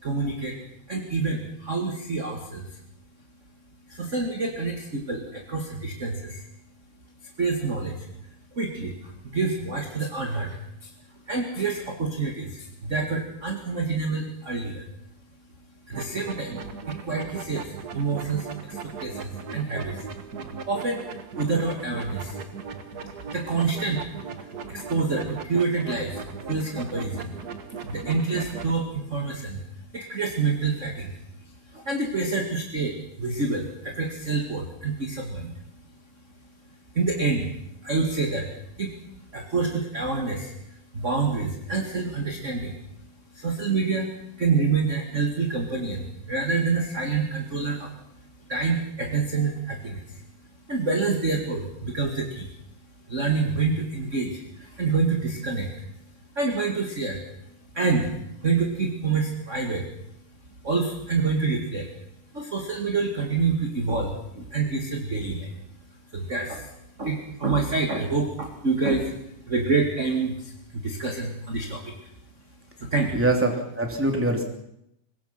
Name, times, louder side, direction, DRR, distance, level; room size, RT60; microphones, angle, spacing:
voice 1, 0.0-0.6 0.9-2.7 3.9-6.4 7.4-8.1 8.5-10.9 11.3-14.9 15.9-20.1 20.7-21.0 21.4-22.4 23.3-24.1 24.7-27.4 27.9-29.6 29.9-31.1 31.7-35.6 36.9-37.5 37.8-38.9 39.3-40.5 40.9-42.7 43.3-47.9 48.5-50.2 50.7-52.5 53.1-55.7 56.4-57.2 57.7-58.1 58.4-59.9 60.6-61.9 62.3-65.6 66.1-66.7 67.0-69.1 69.5-72.0 72.8-73.2, right 4 dB, 25° right, 2 dB, 2.1 m, -27 dB
sound 1, 15.9-28.7, right 5 dB, 50° right, 1.2 m, -38 dB
voice 2, 73.1-74.4, right 2 dB, 5° right, 3 dB, 2.8 m, -23 dB
24.0 x 21.0 x 5.9 m, 0.78 s
omnidirectional pair, 3.5 m